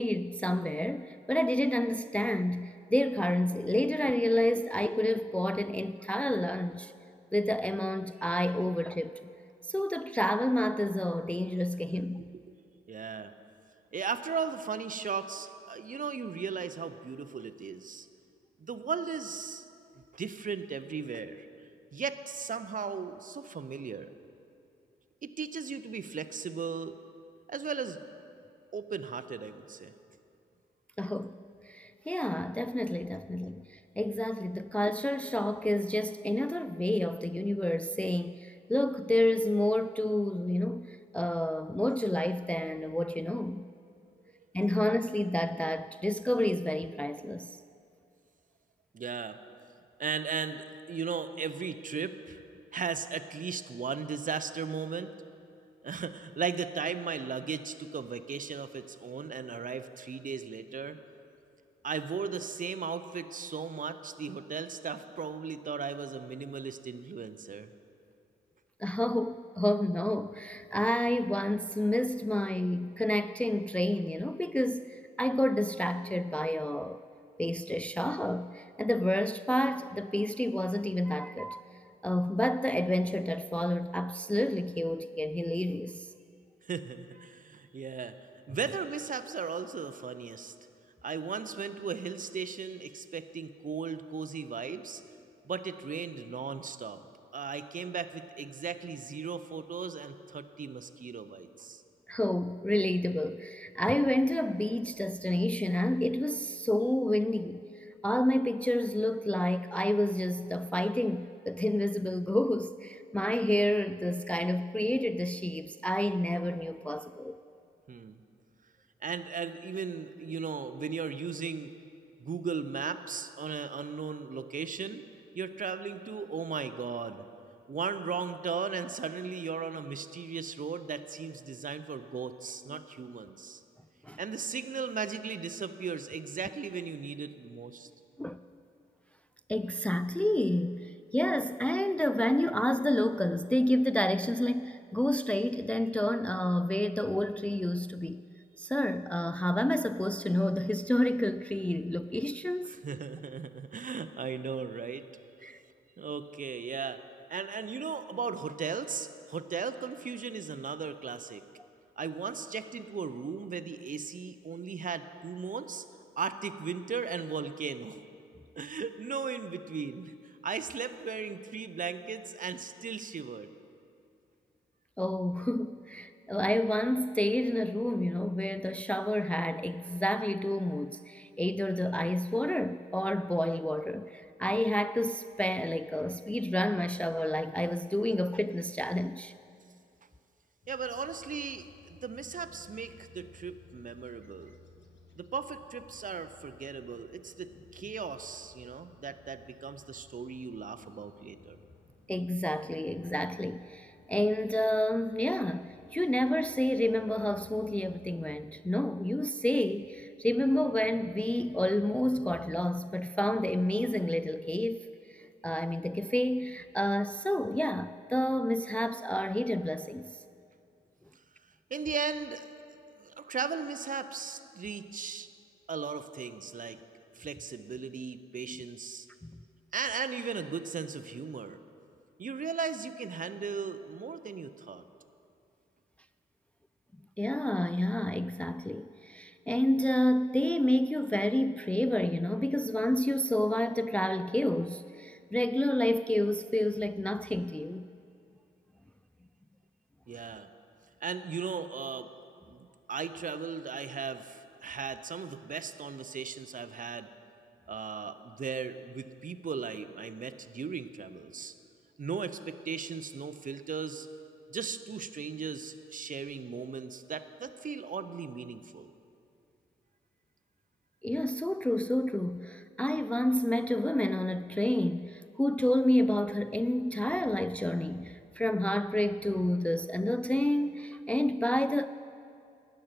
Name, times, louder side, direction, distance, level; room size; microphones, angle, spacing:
voice 1, 0.0-6.9 7.3-9.1 9.7-12.2 31.0-31.3 31.7-43.6 44.5-47.5 68.8-77.0 77.4-81.6 82.0-86.1 102.1-107.6 108.0-117.4 134.0-134.2 138.2-138.4 139.5-148.2 148.6-152.7 155.4-155.6 175.0-189.3 202.1-214.8 215.1-220.2 228.5-228.6 229.2-229.4 237.2-247.9 271.0-281.9, left 1 dB, 5° left, 0.3 m, -29 dB
voice 2, 12.2-12.6 12.9-13.3 13.9-18.1 18.6-19.6 20.1-21.5 21.9-24.1 25.2-26.9 27.5-28.0 28.7-29.9 48.9-49.4 50.0-52.4 52.7-55.1 55.8-61.0 61.8-67.7 86.7-88.2 88.5-90.5 91.0-95.0 95.4-97.0 97.3-101.8 117.9-118.2 119.0-121.7 122.2-125.0 125.3-127.2 127.7-133.6 134.2-137.9 152.6-155.0 155.4-155.5 156.0-157.0 157.3-161.4 162.0-165.8 166.2-168.0 168.6-173.5 190.7-194.5 195.1-201.6 221.7-222.5 223.0-225.3 225.7-226.8 227.1-229.1 229.7-231.6 232.2-234.8 250.1-250.5 251.0-252.1 252.5-257.1 257.7-261.5 262.0-264.1 264.5-268.9, right 6 dB, 45° right, 0.7 m, -37 dB
sound 1, 190.6-208.2, left 4 dB, 70° left, 1.5 m, -59 dB
12.0 x 9.1 x 5.9 m
supercardioid pair, 40°, 20 cm